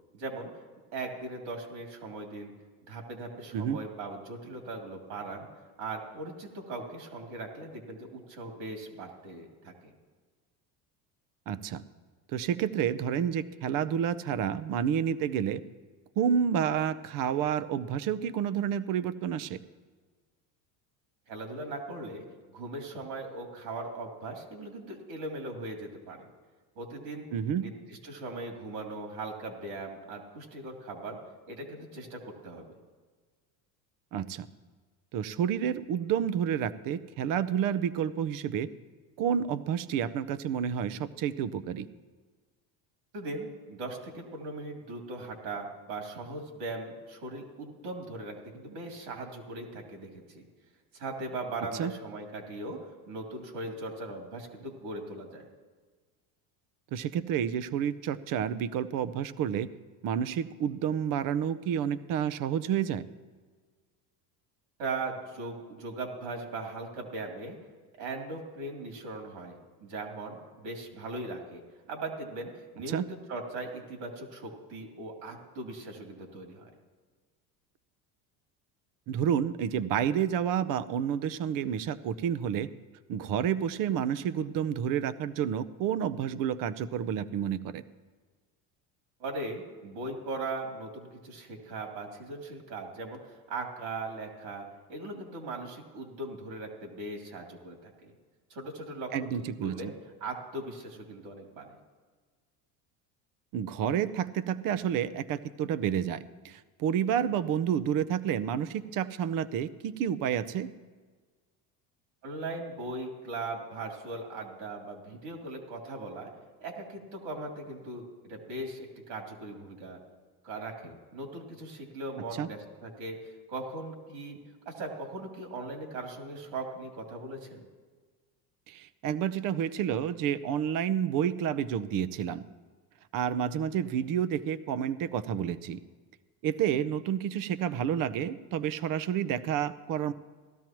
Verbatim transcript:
যেমন একদিনে দশ মিনিট সময় দিন, ধাপে, ধাপে হু, হু। সময় বা জটিলতাগুলো বাড়ান। আর পরিচিত কাউকে সঙ্গে রাখলে দেখবেন যে উৎসাহ বেশ বাড়তে থাকে। আচ্ছা। তো সেক্ষেত্রে ধরেন যে খেলাধুলা ছাড়া মানিয়ে নিতে গেলে ঘুম বা খাওয়ার অভ্যাসেও কি কোনো ধরনের পরিবর্তন আসে? খেলাধুলা না করলে ঘুমের সময় ও খাওয়ার অভ্যাস এগুলো কিন্তু এলোমেলো হয়ে যেতে পারে। প্রতিদিন হু, হু। নির্দিষ্ট সময়ে ঘুমানো, হালকা ব্যায়াম আর পুষ্টিকর খাবার এটা কিন্তু চেষ্টা করতে হবে। আচ্ছা। তো শরীরের উদ্যম ধরে রাখতে খেলাধুলার বিকল্প হিসেবে কোন অভ্যাসটি আপনার কাছে মনে হয় সবচাইতে উপকারী? প্রতিদিন দশ থেকে পনেরো মিনিট দ্রুত হাঁটা বা সহজ ব্যায়াম শরীর উদ্যম ধরে রাখতে কিন্তু বেশ সাহায্য করেই থাকে দেখেছি। ছাদে বা আচ্ছা। বারান্দায় সময় কাটিয়েও নতুন শরীর চর্চার অভ্যাস কিন্তু গড়ে তোলা যায়। তো সেক্ষেত্রে এই যে শরীরচর্চার বিকল্প অভ্যাস করলে মানসিক উদ্যম বাড়ানো কি অনেকটা সহজ হয়ে যায়? টা যোগ যোগাভ্যাস বা হালকা ব্যায়ামে এন্ডোক্রিন নিঃসরণ হয়, যা মন বেশ ভালোই রাখে। আবার দেখবেন আচ্ছা। নিয়মিত চর্চায় ইতিবাচক শক্তি ও আত্মবিশ্বাসও কিন্তু তৈরি হয়। ধরুন এই যে বাইরে যাওয়া বা অন্যদের সঙ্গে মেশা কঠিন হলে ঘরে বসে মানসিক উদ্যম ধরে রাখার জন্য কোন অভ্যাসগুলো কার্যকর বলে আপনি মনে করেন? পরে বই পড়া, নতুন কিছু শেখা বা সৃজনশীল কাজ যেমন আঁকা, লেখা এগুলো কিন্তু মানসিক উদ্যম ধরে রাখতে বেশ সাহায্য করে থাকে। ছোট, ছোট লক্ষ্য একদম ঠিক ঠিক করলে বলেছেন। আত্মবিশ্বাসও কিন্তু অনেক বাড়ে। ঘরে থাকতে থাকতে আসলে একাকিত্বটা বেড়ে যায়। পরিবার বা বন্ধু দূরে থাকলে মানসিক চাপ সামলাতে কি কি উপায় আছে? অনলাইন বই, ক্লাব, ভার্চুয়াল আড্ডা বা ভিডিও কলে কথা বলা একাকিত্ব কমাতে কিন্তু এটা বেশ একটি কার্যকরী ভূমিকা কা রাখে। নতুন কিছু শিখলেও মন আচ্ছা। ব্যস্ত থাকে। কখন কি আচ্ছা কখনো কি অনলাইনে কারো সঙ্গে শখ নিয়ে কথা বলেছেন? একবার যেটা হয়েছিল যে অনলাইন বই ক্লাবে যোগ দিয়েছিলাম। আর মাঝে, মাঝে ভিডিও দেখে কমেন্টে কথা বলেছি। এতে নতুন কিছু শেখা ভালো লাগে, তবে সরাসরি দেখা করার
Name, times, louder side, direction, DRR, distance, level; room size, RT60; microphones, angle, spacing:
voice 1, 0.1-0.5 0.9-2.5 2.9-5.5 5.8-9.9 21.3-22.2 22.5-26.2 26.7-27.3 27.6-31.2 31.5-32.8 43.1-50.4 50.9-52.8 53.1-55.5 64.8-67.6 68.0-71.6 71.9-76.7 89.2-93.2 93.5-94.6 94.9-98.1 98.5-99.1 99.6-99.9 100.2-101.8 112.2-116.3 116.6-120.0 120.4-123.2 123.5-124.4 124.6-127.7, right 2 dB, 75° right, 2 dB, 3.1 m, -39 dB
voice 2, 11.5-11.8 12.3-15.6 16.2-19.6 27.3-27.7 34.1-34.5 35.1-38.7 39.2-41.9 51.8-51.9 56.9-59.7 60.0-63.0 72.9-73.1 79.1-82.7 83.1-87.8 99.1-99.9 103.5-110.7 122.4-122.5 128.7-132.4 133.1-135.8 136.4-140.1, right 9 dB, 50° right, 15 dB, 0.7 m, -30 dB
17.0 x 13.0 x 3.0 m, 1.4 s
supercardioid pair, 110°, 43 cm